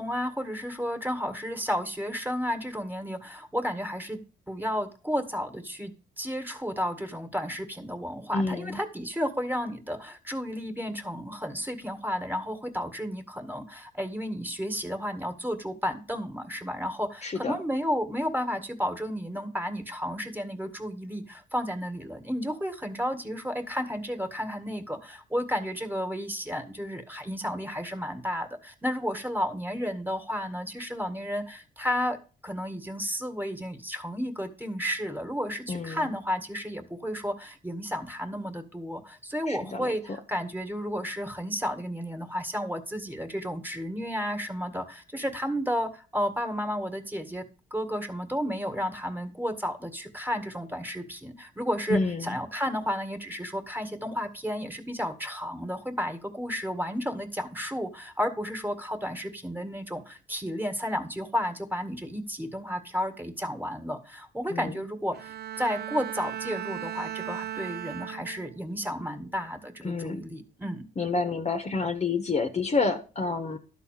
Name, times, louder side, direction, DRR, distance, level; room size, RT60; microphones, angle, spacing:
voice 1, 0.0-4.2 4.5-32.2 32.4-47.4 47.7-70.9, equal, 10° right, 7 dB, 1.8 m, -32 dB
voice 2, 8.3-8.8 17.2-17.6 35.7-36.0 39.5-39.9 51.9-52.4 64.5-64.7 69.8-70.2 71.0-73.6, left 3 dB, 35° left, 7 dB, 1.3 m, -28 dB
Bowed string instrument, 65.1-68.7 69.2-69.5, right 11 dB, 55° right, 0.7 m, -37 dB
12.0 x 4.1 x 7.5 m, 0.36 s
cardioid pair, 90°, 20 cm